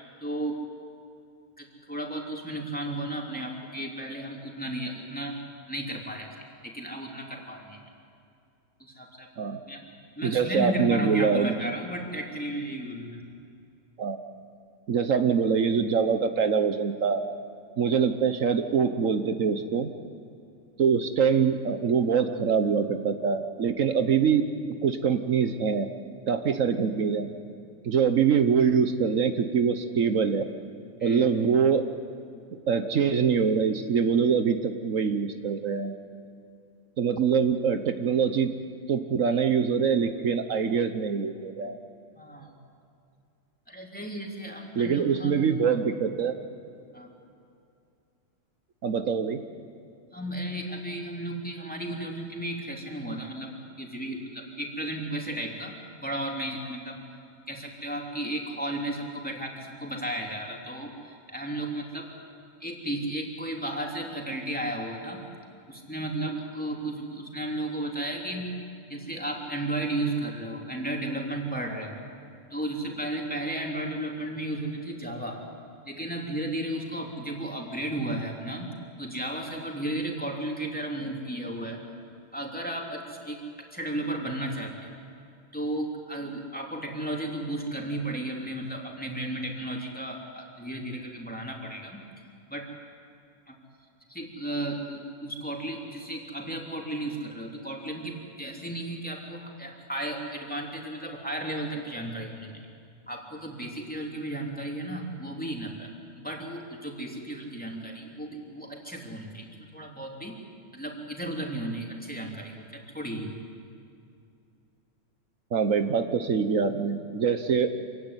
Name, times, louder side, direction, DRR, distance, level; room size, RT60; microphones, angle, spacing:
voice 1, 0.2-0.6 1.6-5.4 5.7-6.4 6.6-7.8 8.8-9.3 9.7-9.8 10.2-13.2 31.0-31.3 42.2-42.6 43.7-45.5 46.9-47.1 50.1-57.0 57.5-62.1 62.6-65.3 65.7-68.6 68.9-72.0 72.5-75.4 75.8-81.8 82.3-83.4 83.7-84.9 85.5-92.1 92.5-92.7 93.5-93.6 94.1-102.7 103.1-105.9 106.2-110.4 110.7-113.3, right 1 dB, 5° left, 0 dB, 3.1 m, -34 dB
voice 2, 10.2-11.7 14.0-14.2 14.9-17.2 17.8-19.9 20.8-24.5 24.8-25.9 26.3-27.3 27.8-30.4 31.0-31.8 32.7-35.9 37.0-38.5 38.9-41.8 44.7-46.3 48.8-49.4 115.5-117.7, right 6 dB, 70° right, 8 dB, 1.4 m, -24 dB
26.0 x 17.0 x 9.7 m, 2.4 s
omnidirectional pair, 1.4 m